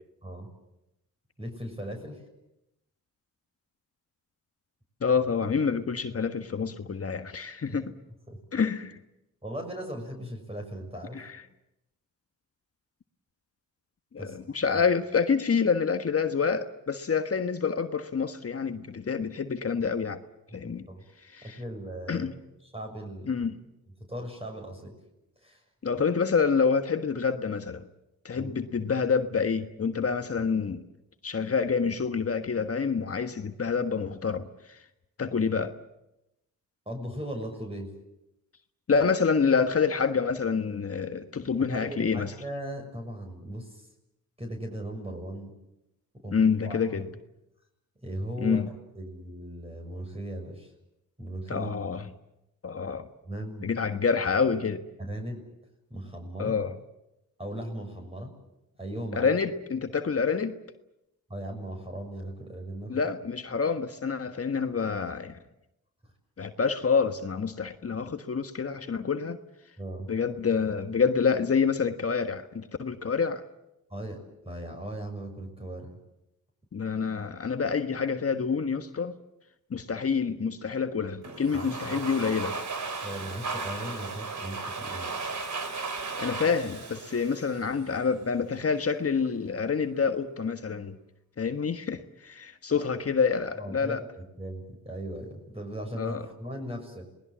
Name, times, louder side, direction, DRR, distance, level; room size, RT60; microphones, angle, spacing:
voice 1, 1.4-2.2 7.7-7.8 8.3-8.4 9.4-11.2 14.2-14.8 20.6-21.0 21.4-22.3 22.6-23.3 24.1-24.9 25.4-25.6 28.4-28.6 36.8-37.9 41.7-43.9 44.4-45.5 46.2-46.8 48.0-48.6 48.9-50.7 51.2-51.7 53.2-53.7 55.0-55.4 55.9-56.6 57.4-58.3 58.8-59.3 61.3-63.0 69.8-70.1 73.9-76.0 81.5-82.0 83.0-85.1 92.8-92.9 93.6-94.0 94.4-97.1, right 1 dB, 15° right, 2 dB, 6.6 m, -38 dB
voice 2, 5.0-7.9 8.5-9.0 11.1-11.4 14.1-20.2 20.5-20.9 21.2-21.6 22.1-22.3 23.3-23.6 25.8-27.9 28.2-30.8 31.2-34.8 35.2-35.7 38.9-42.3 46.3-47.1 48.4-48.7 51.5-52.1 52.6-53.1 53.6-54.8 56.4-56.8 59.1-60.6 62.9-65.4 66.4-69.4 70.1-73.4 76.7-79.1 79.7-82.6 86.2-91.0 91.4-94.0 96.0-96.2, left 5 dB, 40° left, 8 dB, 1.5 m, -27 dB
Domestic sounds home sounds, 81.2-88.1, right 4 dB, 55° right, 4.0 m, -36 dB
27.5 x 19.5 x 7.5 m, 0.88 s
supercardioid pair, 60°, 35 cm